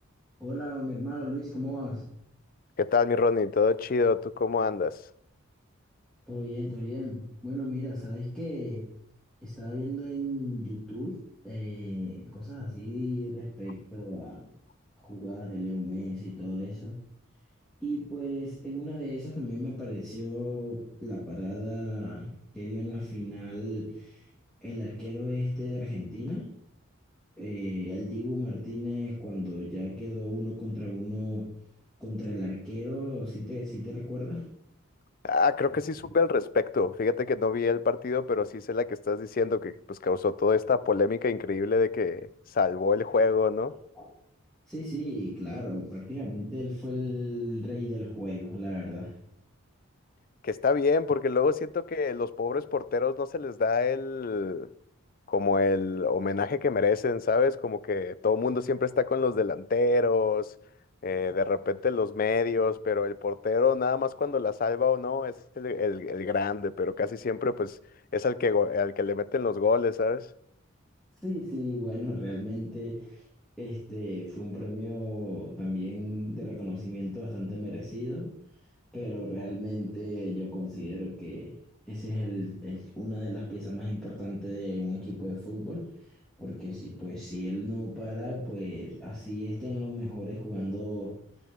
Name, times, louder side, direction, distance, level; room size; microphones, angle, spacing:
voice 1, 0.4-2.1 6.3-8.9 9.4-14.5 15.0-17.0 17.8-24.2 24.6-26.5 27.4-31.5 32.0-34.4 36.1-36.2 44.0-44.1 44.7-49.1 71.2-73.2 73.6-78.3 78.9-81.6 81.9-85.9 86.4-91.1, left 1 dB, 5° left, 2.7 m, -35 dB
voice 2, 2.8-5.0 35.2-42.3 42.5-43.7 50.4-54.7 55.3-60.5 61.0-67.8 68.1-70.3, left 4 dB, 45° left, 0.4 m, -26 dB
12.0 x 5.3 x 4.5 m
head